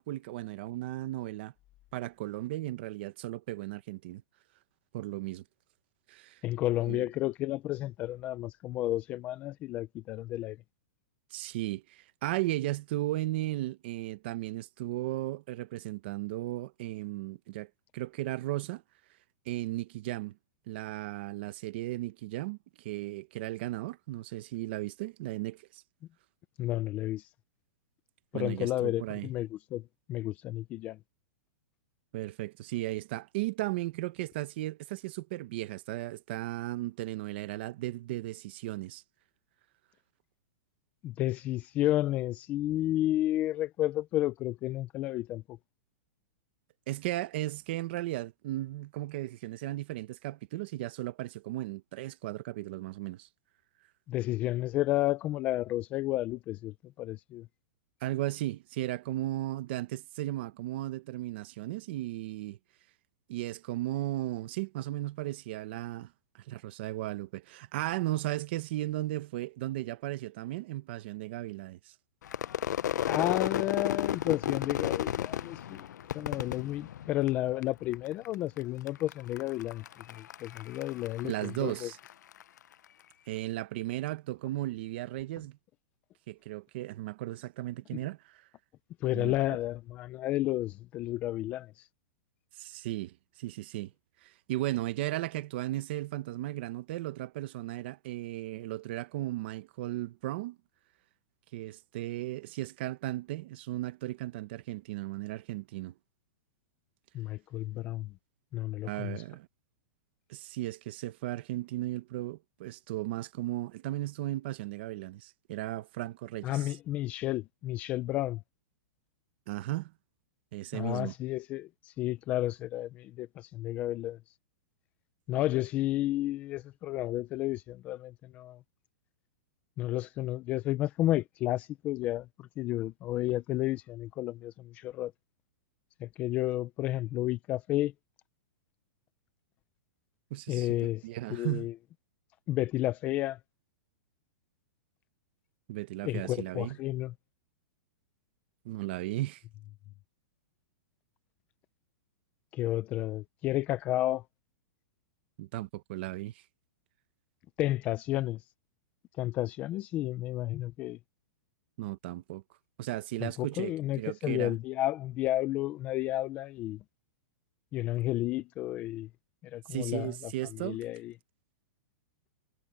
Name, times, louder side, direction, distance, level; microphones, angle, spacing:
voice 1, 0.0-1.5 1.9-4.2 4.9-5.4 6.1-6.4 6.9-7.0 11.3-18.8 19.4-20.4 20.7-25.8 28.3-29.3 32.1-39.0 46.9-53.3 58.0-62.6 63.3-71.9 81.2-82.0 83.3-85.6 86.3-88.4 89.1-89.3 92.6-93.9 94.2-100.6 101.5-105.9 108.8-109.5 110.3-116.7 119.5-119.9 120.5-121.1 140.3-141.7 145.7-146.8 148.6-149.4 155.4-156.4 161.8-162.4 162.8-164.6 169.7-170.8, right 16 dB, 35° right, 1.1 m, -36 dB
voice 2, 6.4-10.6 26.6-27.3 28.3-29.8 30.1-31.0 41.0-45.6 54.1-57.5 73.0-75.9 76.1-81.9 89.0-91.9 107.1-108.1 108.5-109.2 116.4-118.4 120.7-124.2 125.3-128.6 129.8-135.1 136.0-137.9 140.5-141.0 141.3-141.7 142.5-143.4 146.0-147.1 152.5-154.2 157.6-158.4 159.2-161.0 163.2-166.8 167.7-169.1 169.4-171.1, left 15 dB, 15° left, 0.4 m, -32 dB
Crowd / Fireworks, 72.2-77.6 77.9-78.6 78.9-82.4, left 10 dB, 75° left, 0.5 m, -33 dB
supercardioid pair, 175°, 10 cm